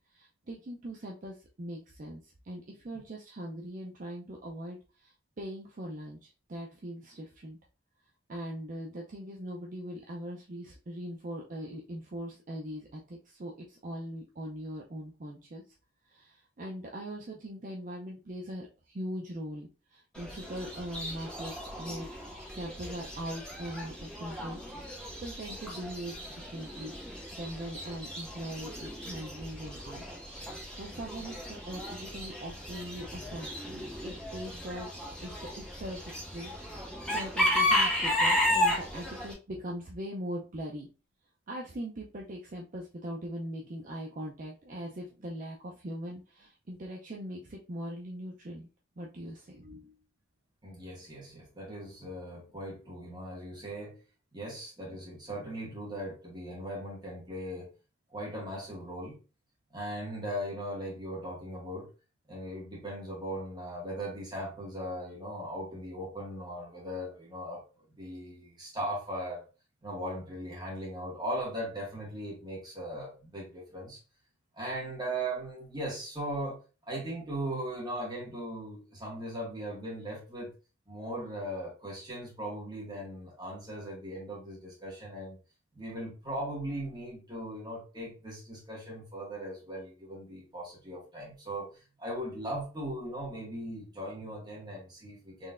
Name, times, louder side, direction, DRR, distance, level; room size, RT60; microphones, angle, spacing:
voice 1, 0.1-7.6 8.3-15.7 16.1-22.1 22.5-30.1 30.4-40.9 41.5-48.7 49.0-50.0, equal, 40° right, -1 dB, 0.5 m, -41 dB
Chicken rooster / Bird, 20.2-39.3, left 1 dB, 5° left, 1.0 m, -34 dB
voice 2, 50.6-54.0 54.3-57.7 58.1-59.2 59.7-61.9 62.3-67.6 67.9-69.4 69.8-74.0 74.5-76.6 76.9-80.5 80.9-85.4 85.7-95.5, right 1 dB, 20° right, -5 dB, 1.6 m, -38 dB
3.9 x 3.2 x 2.4 m, 0.33 s
head